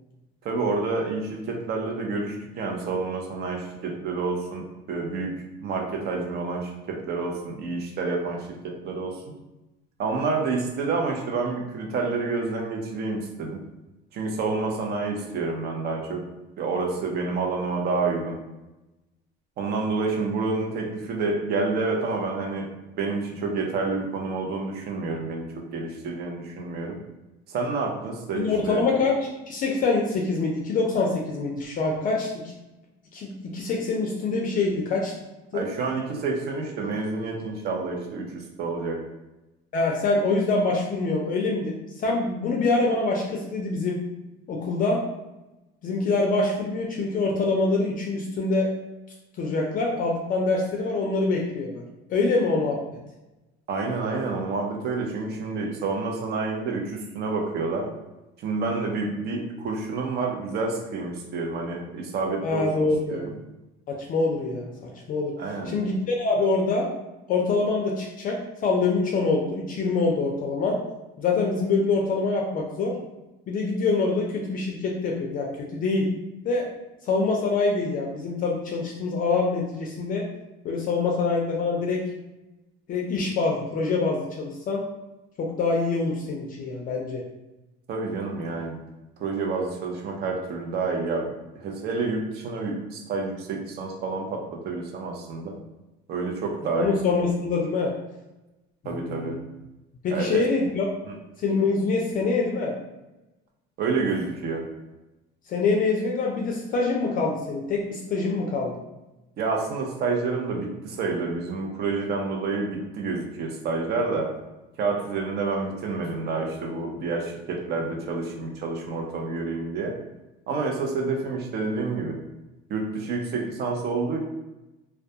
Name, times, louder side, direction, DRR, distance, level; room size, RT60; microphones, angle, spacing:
voice 1, 0.4-9.2 10.0-13.6 14.1-16.3 16.6-18.4 19.6-22.7 23.0-27.0 27.5-28.8 35.5-39.0 53.7-57.9 58.4-63.3 65.4-65.8 87.9-88.8 89.2-95.5 96.1-97.0 98.8-99.3 100.1-100.4 101.1-101.2 103.8-104.7 109.4-114.3 114.8-119.9 120.5-122.2 122.7-124.2, right 3 dB, 50° right, 1 dB, 0.6 m, -29 dB
voice 2, 28.3-29.1 29.5-32.3 33.1-35.1 35.5-35.6 39.7-41.7 42.0-44.0 44.5-45.0 45.8-48.7 49.4-51.8 52.1-52.8 62.4-63.2 63.9-64.7 65.1-65.3 65.7-66.9 67.3-70.8 71.2-73.0 73.5-76.1 76.4-76.7 77.0-80.2 80.6-82.0 82.9-84.8 85.4-87.2 96.7-97.9 98.8-99.4 100.0-100.8 101.4-102.7 105.5-108.7, left 3 dB, 40° left, -1 dB, 0.4 m, -25 dB
2.2 x 2.2 x 2.7 m, 1.0 s
cardioid pair, 110°, 21 cm